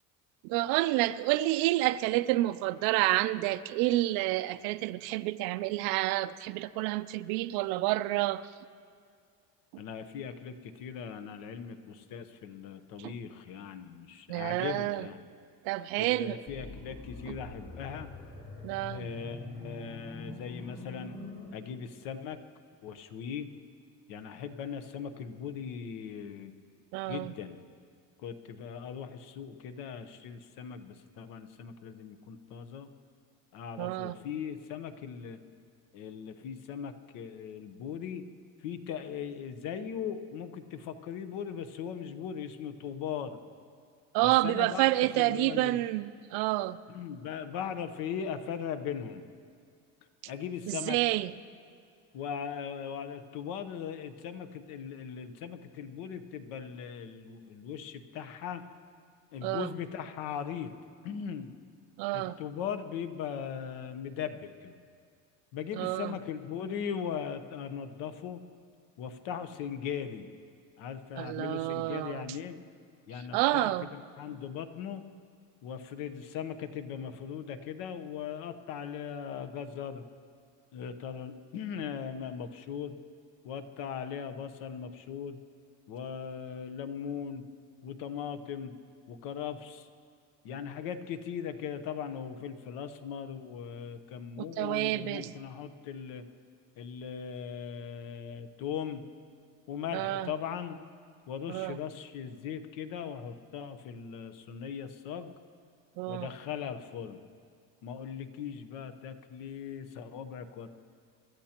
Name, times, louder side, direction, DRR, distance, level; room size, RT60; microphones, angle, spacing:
voice 1, 0.4-8.5 13.0-13.1 14.3-15.1 15.6-16.4 17.3-17.4 18.6-19.1 26.9-27.3 33.8-34.1 44.1-46.8 50.7-51.3 59.4-59.7 62.0-62.4 65.7-66.1 71.2-72.3 73.3-73.9 94.6-95.3 99.9-100.3 101.5-101.8 106.0-106.3, right 17 dB, 90° right, 13 dB, 0.5 m, -29 dB
voice 2, 9.8-15.2 16.0-18.1 18.9-21.2 21.5-22.4 22.8-23.5 24.1-26.5 27.1-27.6 28.2-32.9 33.5-35.4 35.9-38.2 38.6-43.4 44.2-45.8 46.9-49.2 50.2-51.0 52.1-58.6 59.3-60.8 61.0-61.5 62.1-64.7 65.5-68.4 69.0-70.3 70.8-72.6 73.1-75.0 75.6-80.0 80.7-83.0 83.4-85.4 85.9-87.4 87.8-88.7 89.1-89.9 90.4-96.2 96.8-99.0 99.7-100.8 101.3-105.3 106.1-107.2 107.8-110.7, left 7 dB, 75° left, 10 dB, 1.0 m, -39 dB
lil boost, 16.5-21.5, left 2 dB, 30° left, 2.7 m, -45 dB
26.0 x 13.0 x 2.9 m, 2.2 s
cardioid pair, 165°, 34 cm